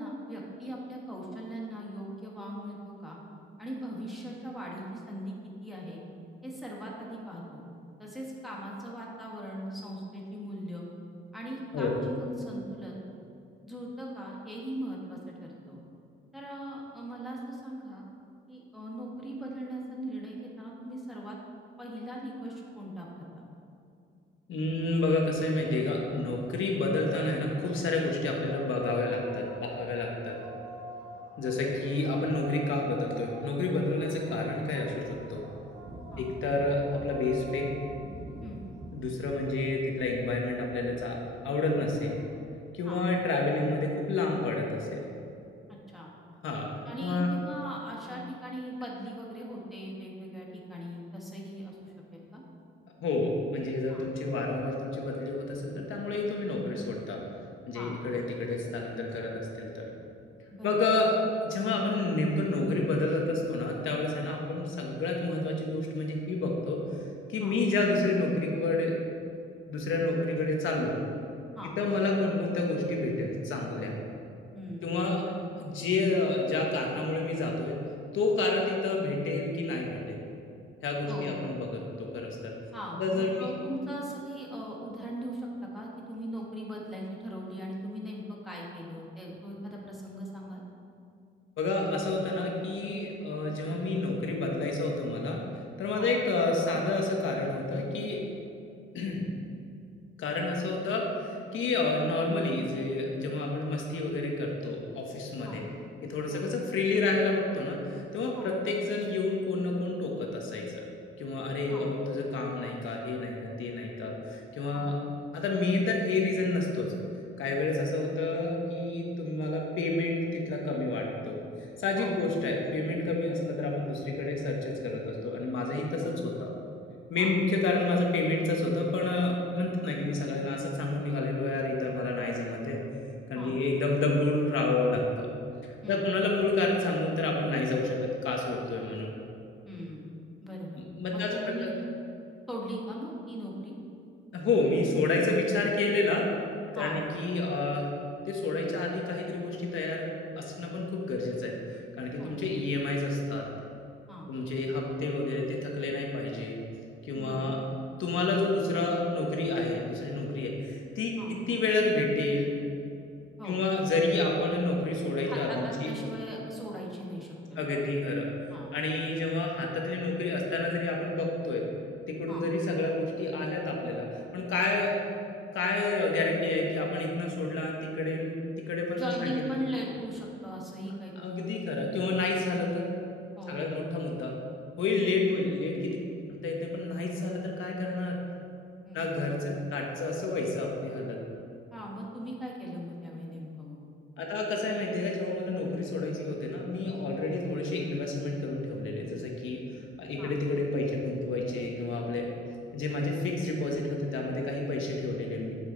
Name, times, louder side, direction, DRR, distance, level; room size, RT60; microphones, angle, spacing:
voice 1, 0.0-3.2 3.6-5.3 5.6-6.0 6.4-7.6 8.0-10.9 11.3-13.0 13.6-15.8 16.3-18.0 18.5-21.4 21.8-23.5 36.1-36.2 38.4-38.6 42.8-43.0 45.7-46.1 46.9-52.4 53.9-54.1 57.7-58.0 60.6-60.8 67.4-67.6 71.5-71.7 74.5-74.9 75.2-75.4 81.1-81.4 82.7-90.6 96.0-96.1 105.4-105.6 106.3-106.6 108.3-108.5 111.7-111.9 114.7-114.9 122.0-122.2 127.1-127.3 133.3-133.6 135.8-136.0 139.6-140.1 140.4-140.8 141.1-141.7 142.5-143.7 146.7-147.0 152.2-152.4 154.1-154.3 157.1-157.5 161.2-161.3 163.4-163.6 165.3-167.8 168.5-168.7 172.3-172.5 174.7-174.8 178.9-181.5 183.4-184.1 185.2-185.6 188.8-189.1 191.7-193.8 200.2-200.3, equal, ahead, -4 dB, 1.5 m, -39 dB
voice 2, 24.5-30.4 31.4-35.4 36.2-37.7 38.9-41.2 41.4-42.2 42.7-45.0 46.4-47.3 53.0-57.2 57.7-59.9 60.6-61.1 61.4-68.9 69.7-70.9 71.6-73.9 74.8-75.2 75.6-77.8 78.1-80.2 80.8-82.5 82.9-83.5 91.6-95.4 95.8-98.2 98.9-99.2 100.2-105.6 106.0-110.8 111.2-115.0 115.3-116.9 117.4-121.4 121.8-126.5 127.1-132.8 133.3-135.3 135.6-139.1 141.0-141.3 141.6-141.7 144.3-146.2 146.7-147.9 148.2-150.1 150.3-153.5 154.3-156.6 157.0-157.6 158.0-162.5 163.4-165.9 167.6-168.3 168.7-171.6 172.1-175.0 175.5-178.4 178.7-179.4 181.2-182.8 183.5-184.3 184.8-186.0 186.3-188.2 188.9-191.2 194.2-199.6 200.0-202.3 202.7-205.6, left 2 dB, 75° left, 0 dB, 1.2 m, -30 dB
sound 1, 24.8-42.4, right 1 dB, 60° right, 1.7 m, -47 dB
8.2 x 7.3 x 3.9 m, 2.5 s
cardioid pair, 135°, 21 cm